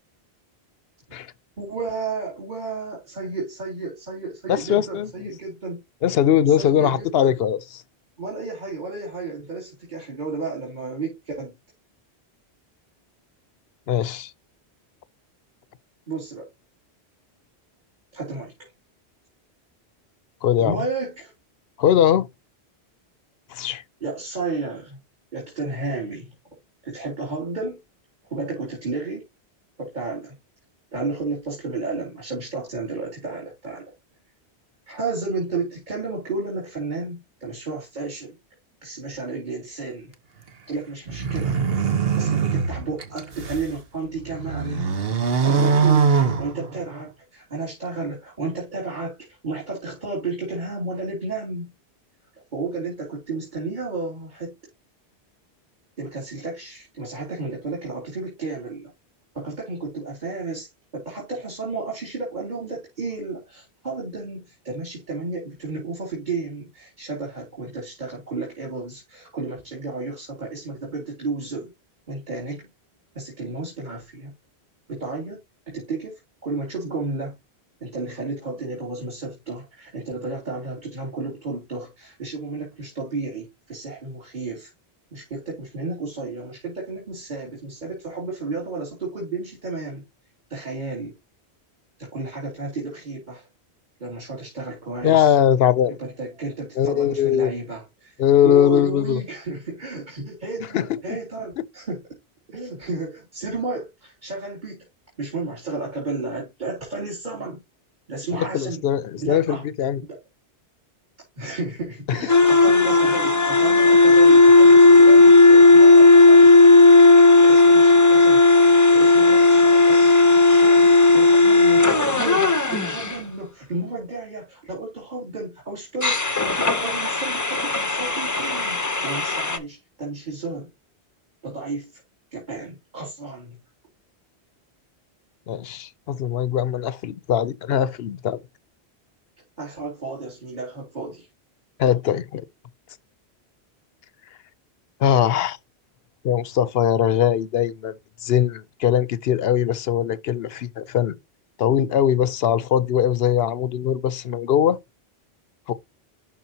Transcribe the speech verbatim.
و و سيء سيء سيء سيء بس بس جدا، سيء بس جدا. انسى دود، انسى دود، انا سيء حطيت عليك جدا. خلاص. ولا اي حاجه ولا اي حاجه، انت لسه تيجي اخر جوله بقى لما ميك كانت. ماشي. بص بقى، هات المايك. خد يا عم، المايك خد اهو. يا قصير يا توتنهامي، تحب اهضم وجاتك وتتلغي؟ طب تعالى تعالى ناخد لك فصل بالقلم عشان مش هتعرف تنام دلوقتي. تعالى تعالى حازم، انت بتتكلم وتقول انك فنان، انت مشروع فاشل بس ماشي على رجل انسان. قلت لك مش مشكله، بس لما تفتح بقك تكلم القنطي كمان وانت بتلعب. انا اشتغل وانت بتبعت ومحتاج تختار بين توتنهام ولا لبنان. الخروجه اللي انت كنت مستنيها راحت، دي ما كنسلتكش، دي مساحتك من جدولك العاطفي بالكامل. فكرتك ان كنت تبقى فارس، انت حتى الحصان ما وقفش يشيلك وقال لهم ده تقيل هاردا، ده ماشي بثمانية بترن اوفر في الجيم، شبهك وانت تشتغل كلك ايرورز، كل ما تشجعه يخسر بقى اسمك ذا بيرفكت لوزر. وانت يا نجم ماسك الماوس بالعافيه، بتعيط بتتكف كل ما تشوف جمله. انت اللي خليت هارد يبوظ مسيرته، انت اللي ضيعت على توتنهام كل بطولته، الشغل منك مش طبيعي، في سحر مخيف. مشكلتك مش منك قصير، مشكلتك انك مش ثابت، مش ثابت في حب في الرياضه ولا صوت الكود بيمشي تمام. ده خيال، ده كل حاجه بتعرف تقلب خيبه. لما مشروع تشتغل كويس يا تعبان. يبقى انت انت بتتفرج مش في اللعيبه. هي طيب سيب المايك، شغل البيت، مش مهم هشتغل اكابيلا، اقفل الزمن. ده اسمه حسن ازاي في البيت يا عم. المرة الجاية لو قلت هاردن أو سبيرز أنا لسه عايش، ده مش هزار، ده ضعيف جبان خسران. ماشي، أصل المايك بقى أما نقفل البتاع دي، أنا هقفل البتاع دي. آخرك فاضي يا زميلي، آخرك فاضي. هات طيب. آه يا مصطفى يا رجائي، دايما بتزن كلام كتير قوي بس ولا كلمة فيها فن، طويل قوي بس على الفاضي، واقف زي عمود النور بس من جوه.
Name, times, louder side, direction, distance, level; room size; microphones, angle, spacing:
voice 1, 1.6-5.8 6.5-7.4 8.2-11.5 16.1-16.5 18.1-18.5 20.6-21.3 24.0-25.0 25.3-26.3 26.8-27.8 28.3-29.2 29.8-30.4 30.9-33.9 34.9-38.4 38.8-40.1 40.7-41.6 42.2-51.7 52.5-54.6 56.0-58.9 59.3-60.7 60.9-71.7 72.1-72.7 73.1-74.3 74.9-75.4 75.7-77.3 77.8-84.7 85.1-90.0 90.5-91.2 92.0-93.5 94.0-95.3 96.0-98.1 98.4-102.0 102.5-104.9 105.2-107.6 108.1-108.9 109.2-109.6 110.0-110.2 111.4-116.5 117.4-118.4 118.9-130.7 131.4-132.0 132.3-133.6 139.6-141.3, right 3 dB, 45° right, 3.0 m, -32 dB
voice 2, 4.5-5.3 6.0-7.6 13.9-14.3 20.4-20.8 21.8-22.3 23.5-23.8 95.0-95.9 96.8-97.5 98.2-99.2 100.7-101.2 108.3-110.0 112.1-112.3 135.5-138.4 141.8-142.4 145.0-145.6 146.2-147.9 148.2-151.2 151.6-154.8 155.7-155.8, left 10 dB, 70° left, 0.8 m, -21 dB
sound 1, 41.1-43.7 44.2-47.0, right 5 dB, 65° right, 1.3 m, -22 dB
sound 2, 112.3-123.2 126.0-129.6, left 3 dB, 20° left, 0.6 m, -14 dB
12.0 x 3.9 x 2.8 m
omnidirectional pair, 1.1 m